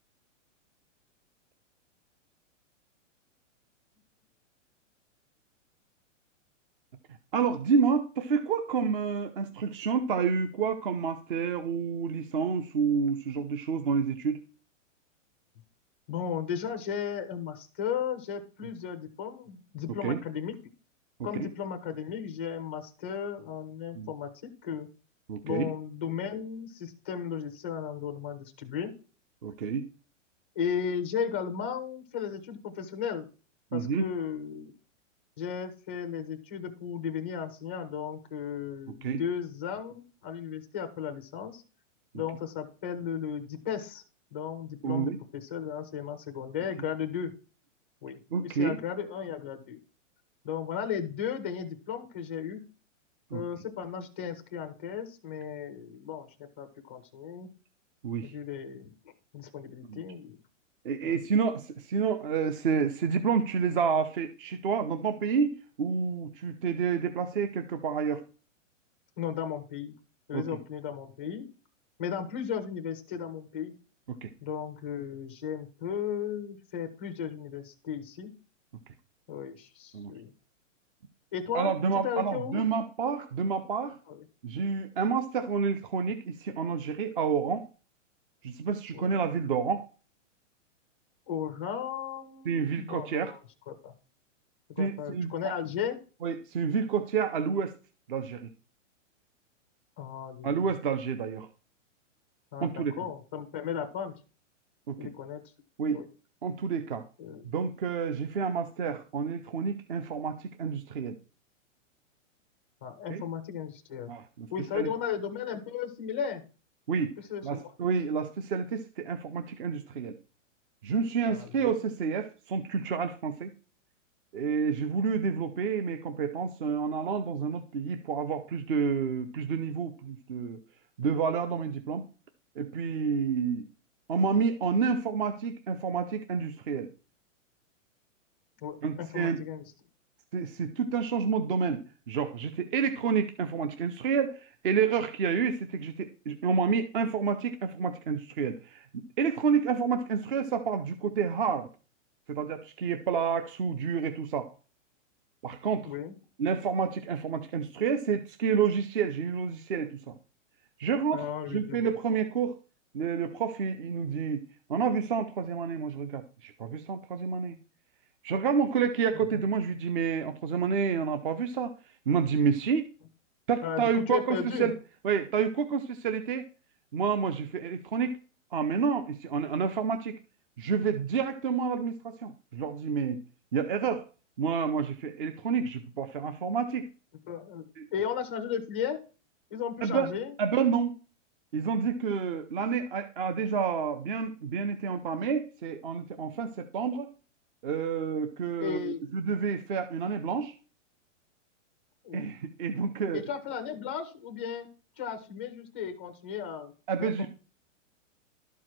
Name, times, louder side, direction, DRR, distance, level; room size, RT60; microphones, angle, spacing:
voice 1, 7.3-14.4 20.0-20.2 21.4-21.5 24.0-24.1 25.3-25.7 29.4-29.9 33.7-34.0 39.0-39.2 44.8-45.2 48.3-48.8 53.3-53.4 58.0-58.3 59.9-60.0 60.8-68.2 70.3-70.6 74.1-74.3 79.9-80.1 81.5-84.0 84.4-87.6 88.4-89.8 92.4-93.3 94.8-95.3 96.2-97.7 98.1-98.5 100.4-101.5 102.6-102.9 104.9-105.1 105.8-106.0 106.4-107.0 107.4-111.2 113.1-113.2 114.1-114.5 114.7-114.9 116.9-117.1 117.4-120.2 120.8-123.5 124.3-130.6 131.0-132.0 132.6-133.6 134.1-136.9 138.8-139.4 140.3-151.7 152.3-154.5 155.4-155.9 156.4-160.1 160.8-162.6 162.9-164.4 164.7-167.6 168.2-171.7 172.1-172.9 173.5-174.7 175.0-176.5 176.9-178.2 178.5-180.2 180.6-183.2 183.5-184.0 184.4-186.9 187.8-187.9 189.8-190.1 190.4-190.9 191.5-197.1 197.6-200.5 202.1-203.2 206.9-207.3, right 6 dB, 45° right, 9 dB, 0.8 m, -29 dB
voice 2, 16.1-20.5 21.2-24.9 25.4-28.9 30.5-33.3 33.7-34.7 35.4-41.6 42.1-44.0 44.3-47.3 48.0-49.8 50.4-52.6 53.3-57.5 58.2-58.9 59.3-60.4 61.0-61.2 69.2-69.9 70.3-71.5 72.0-73.7 74.4-78.3 79.3-80.3 81.3-81.7 82.0-82.6 84.1-84.2 88.9-89.2 91.3-93.4 93.7-93.9 94.8-96.0 100.0-100.6 102.5-104.2 105.0-105.4 105.9-106.1 107.2-107.4 112.8-114.1 114.5-116.4 117.3-117.7 121.3-121.6 138.6-139.6 155.8-156.1 161.1-161.9 173.6-174.7 187.3-189.0 189.5-190.3 198.6-199.0 202.0-202.3 203.1-204.7 205.0-206.7 207.0-207.3, left 8 dB, 10° left, 6 dB, 0.4 m, -35 dB
12.0 x 4.8 x 6.0 m, 0.35 s
hypercardioid pair, 170°, 38 cm